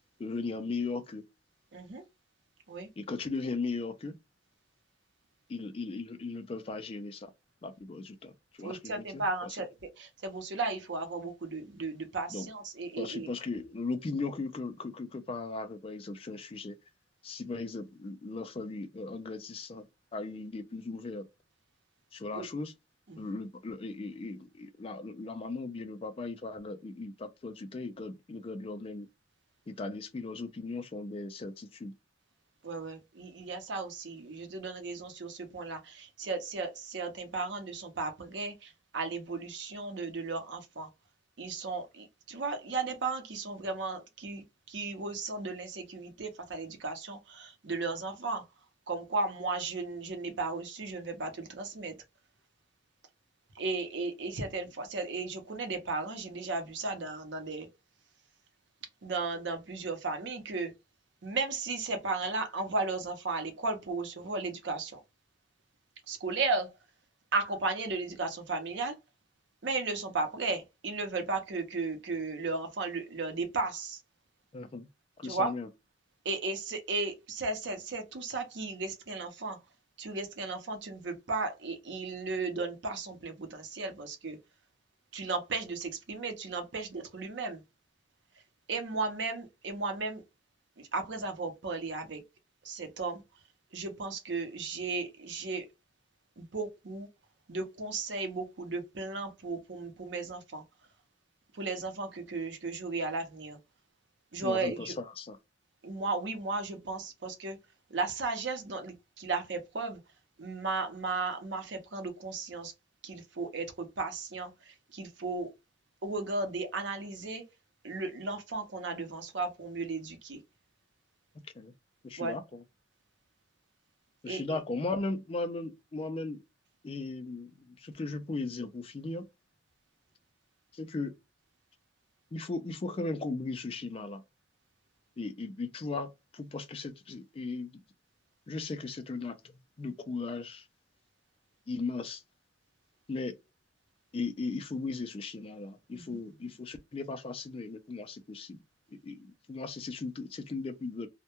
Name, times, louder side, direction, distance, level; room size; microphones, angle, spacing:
voice 1, 0.2-1.2 3.0-4.2 5.5-7.3 7.6-8.3 8.6-9.2 12.3-12.5 13.0-16.8 17.2-19.9 20.1-21.3 22.1-22.7 23.2-29.1 29.7-31.9 74.5-74.9 75.2-75.7 104.4-105.4 121.6-121.7 122.0-122.6 124.2-126.4 126.8-129.3 130.7-131.1 132.3-134.2 135.2-137.8 138.5-140.7 141.7-142.2 143.1-143.4 144.1-148.6 148.9-151.1, left 3 dB, 30° left, 0.3 m, -37 dB
voice 2, 1.7-2.0 2.7-2.9 8.6-13.3 22.3-22.5 23.1-23.3 32.6-40.9 41.4-48.4 48.9-52.0 53.5-57.7 59.0-60.7 61.2-65.0 66.1-66.7 67.3-69.0 69.6-74.0 75.2-75.5 76.2-79.6 80.0-84.4 85.1-87.6 88.7-90.2 90.8-92.2 92.6-93.2 93.7-95.7 96.4-97.1 97.5-100.6 101.5-103.6 104.3-104.9 105.8-107.6 107.9-110.0 110.4-112.7 113.0-115.5 116.0-117.5 117.8-120.4 122.2-122.4 124.3-124.6 145.9-146.5, right 3 dB, 80° right, 0.7 m, -35 dB
2.2 x 2.1 x 2.8 m
head